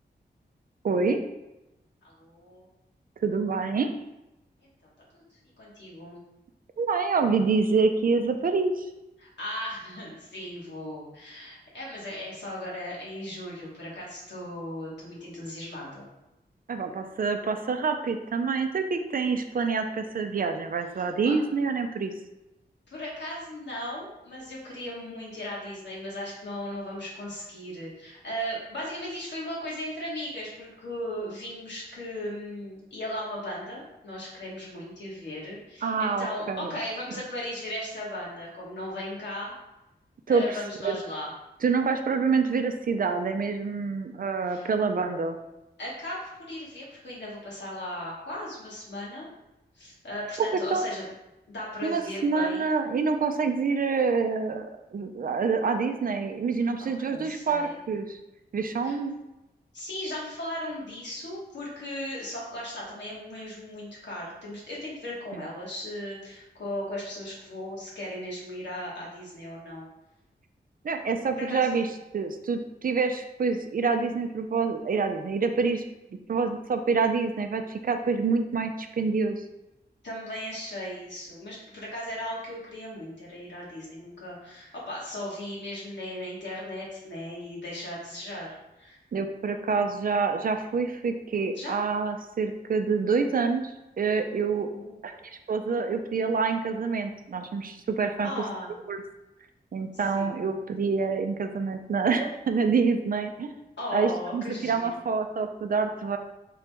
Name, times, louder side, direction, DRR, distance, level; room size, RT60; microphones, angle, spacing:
voice 1, 0.8-1.2 3.2-3.9 6.8-8.9 16.7-22.1 35.8-36.7 40.3-40.6 40.8-41.0 41.6-45.4 50.4-50.9 51.8-58.2 58.5-59.2 65.3-65.4 70.8-75.8 76.3-79.4 89.1-94.7 95.0-95.1 95.5-98.3 98.9-99.0 99.7-103.5 103.9-106.2, right 4 dB, 55° right, 7 dB, 0.4 m, -27 dB
voice 2, 2.0-2.7 4.6-4.7 5.1-6.2 9.2-16.1 20.9-21.3 22.9-39.5 40.3-41.3 44.5-44.7 45.8-49.3 49.7-51.1 51.5-52.7 57.0-57.8 58.8-58.9 59.7-69.9 71.3-71.7 80.0-89.2 91.5-91.8 94.7-94.9 98.2-98.7 100.1-100.3 103.8-105.1, left 1 dB, 80° left, -5 dB, 1.5 m, -37 dB
3.8 x 2.9 x 3.4 m, 0.95 s
wide cardioid pair, 70°, 18 cm